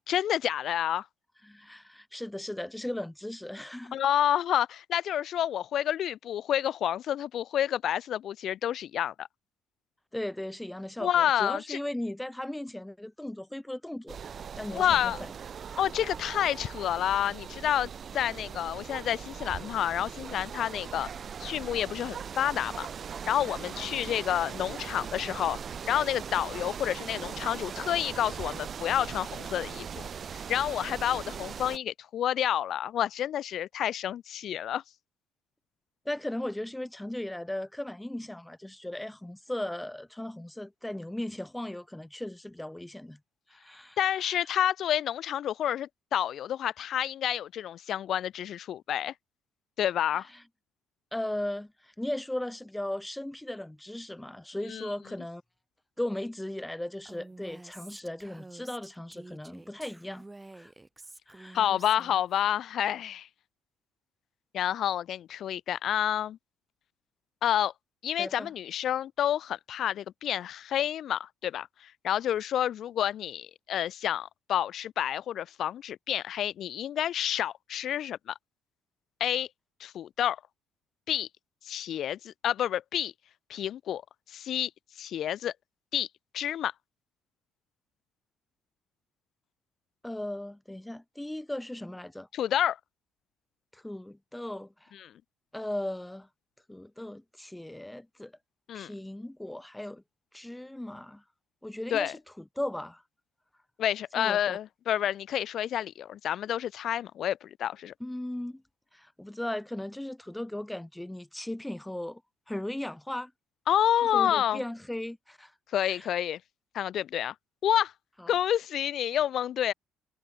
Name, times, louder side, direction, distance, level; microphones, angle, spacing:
voice 1, 0.1-1.1 3.9-9.3 11.0-11.8 14.7-15.2 15.8-21.1 21.4-22.9 23.3-25.6 25.9-30.1 30.5-34.8 44.0-49.1 49.8-50.3 54.7-54.9 61.5-63.3 64.5-66.4 67.4-67.7 68.0-78.4 79.2-79.5 79.8-80.4 81.1-81.3 81.6-83.1 83.5-84.0 84.3-84.7 85.0-85.5 85.9-86.1 86.3-86.7 92.3-92.8 94.9-95.1 98.7-98.9 101.9-102.2 103.8-107.9 113.7-114.6 115.7-116.4 116.7-117.3 117.6-117.9 118.3-119.7, left 10 dB, 60° left, 0.6 m, -29 dB
voice 2, 1.5-4.0 10.1-14.2 14.6-15.3 36.1-43.2 43.5-44.0 51.1-55.4 56.0-60.2 60.5-60.7 61.3-61.6 68.2-68.5 90.0-92.3 93.7-94.9 95.5-96.3 96.7-98.3 98.7-100.0 100.3-101.2 101.6-103.0 104.2-104.6 108.0-108.6 108.9-112.2 112.5-113.3 114.1-115.5 115.8-116.1 118.2-118.3, left 1 dB, 5° left, 2.0 m, -37 dB
sound 1, 14.1-31.8, right 7 dB, 45° right, 1.5 m, -40 dB
Female speech woman speaking, 57.1-62.4, right 2 dB, 15° right, 5.1 m, -49 dB
cardioid pair, 95°, 0 cm